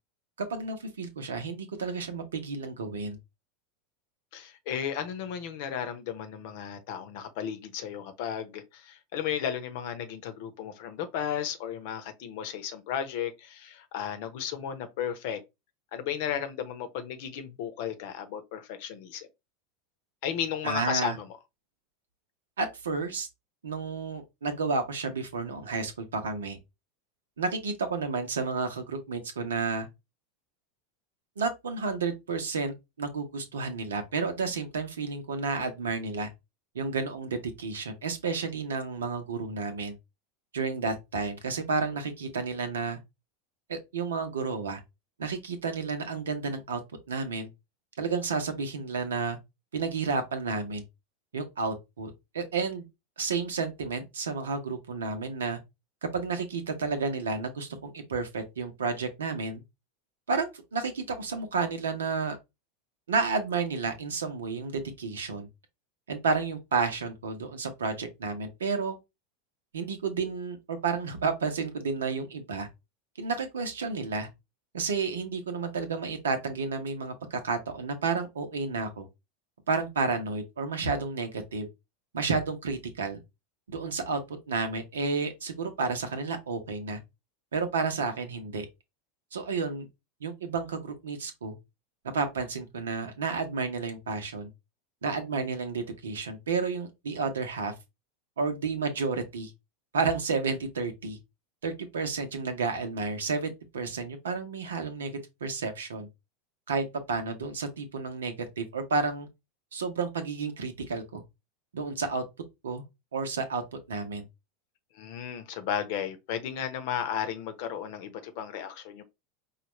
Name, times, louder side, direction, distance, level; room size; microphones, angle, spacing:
voice 1, 0.4-3.2 20.6-21.2 22.6-23.3 23.6-26.6 27.4-29.9 31.4-36.3 36.7-40.0 40.5-43.0 43.7-44.8 45.2-46.8 47.1-47.5 48.0-49.4 49.7-50.8 51.3-52.9 53.2-55.6 56.0-59.6 60.3-62.4 63.1-65.5 66.1-69.0 69.7-72.7 73.2-74.3 74.7-79.1 79.7-81.7 82.1-83.2 83.7-87.0 87.5-88.7 89.3-89.9 90.2-91.5 92.1-94.5 95.0-97.7 98.4-99.5 99.9-101.2 101.6-106.1 106.7-109.3 109.7-111.2 111.7-112.2 112.6-112.8 113.1-113.6 113.9-114.3, right 4 dB, 75° right, 0.9 m, -31 dB
voice 2, 4.3-15.4 15.9-19.3 20.2-21.3 114.9-119.0, left 9 dB, 60° left, 0.8 m, -34 dB
5.0 x 2.4 x 3.1 m
figure-of-eight pair, 85°, 0 cm